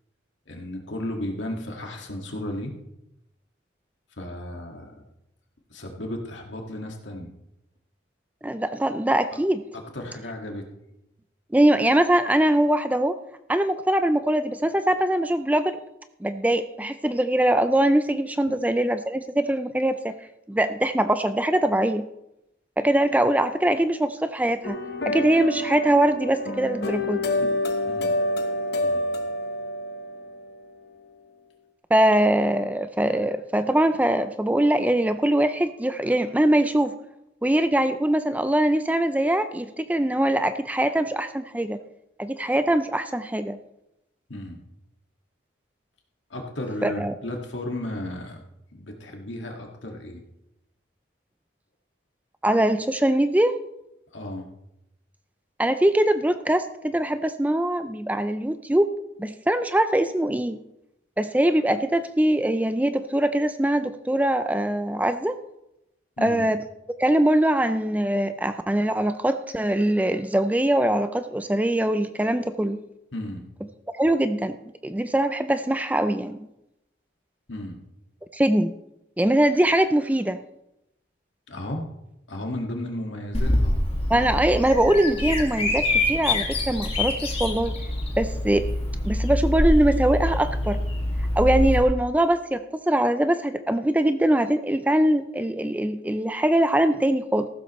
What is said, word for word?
إن كله بيبان في أحسن صورة ليه، فسببت إحباط لناس تانية. ده ط ده أكيد. أكتر حاجة عجبتني. يعني يعني مثلًا أنا أهو واحدة أهو، أنا مقتنعة بالمقولة دي، بس مثلًا ساعات مثلًا باشوف blogger باتضايق، باحس بالغيرة، اللي هو الله أنا نفسي أجيب شنطة زي اللي هي لابساها، نفسي أسافر المكان اللي هي لابساه، ده ده إحنا بشر، دي حاجة طبيعية. فكده أرجع أقول على فكرة أكيد مش مبسوطة في حياتها، أكيد هي مش حياتها وردي بس كده للدرجة دي. ف ف فطبعًا ف فباقول لأ، يعني لو كل واحد يح يعني مهما يشوف ويرجع يقول مثلًا الله أنا نفسي أعمل زيها، يفتكر إن هو لأ، أكيد حياتها مش أحسن حاجة، أكيد حياتها مش أحسن حاجة. إمم. أكتر ف platform بتحبيها أكتر إيه؟ على السوشيال ميديا؟ آه. أنا في كده broadcast كده باحب أسمعه بيبقى على اليوتيوب، بس أنا مش عارفة اسمه إيه، بس هي بيبقى كده في يعني هي دكتورة كده اسمها دكتورة آآ عزة، آآ إمم. بتتكلم برضه عن عن العلاقات ال الزوجية والعلاقات الأسرية والكلام ده كله، إمم. فبتبقى حلوة جدًا، دي بصراحة باحب أسمعها أوي يعني. إمم. بتفيدني، يعني مثلًا دي حاجات مفيدة. أهو، أهو من ضمن المميزات أهو. ما أنا أي ما أنا باقول إن فيها مميزات كتيرة على فكرة ما اعترضتش والله، بس بس باشوف برضه إن مساوئها أكبر، أو يعني لو الموضوع بس يقتصر على ده بس هتبقى مفيدة جدًا وهتنقل فعلًا ال ال ال الحاجة لعالم تاني خالص.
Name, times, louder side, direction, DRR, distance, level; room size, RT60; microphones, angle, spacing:
voice 1, 0.5-2.8 4.2-5.0 5.7-7.3 9.7-10.6 27.2-28.1 28.8-29.0 44.3-44.6 46.3-48.4 48.7-50.2 54.1-54.5 66.2-66.5 73.1-73.4 77.5-77.8 81.5-81.9 82.3-83.8, left 1 dB, 85° left, 2 dB, 1.9 m, -34 dB
voice 2, 8.4-9.6 11.5-13.2 13.5-15.8 16.2-20.1 20.5-22.1 22.8-24.8 25.0-27.2 31.9-37.0 37.4-41.8 42.2-43.6 46.8-47.1 52.4-53.5 55.6-58.9 59.2-60.6 61.2-65.4 66.2-66.6 67.0-72.8 73.9-74.6 74.8-76.4 78.3-78.8 79.2-80.4 84.1-87.8 88.2-88.7 89.0-90.8 91.4-97.5, right 1 dB, 10° right, 10 dB, 0.4 m, -22 dB
sound 1, 24.6-30.6, left 1 dB, 60° left, 1.1 m, -28 dB
Bird vocalization bird call bird song, 83.3-91.8, left 1 dB, 30° left, 2.0 m, -25 dB
14.5 x 12.5 x 3.1 m, 0.87 s
head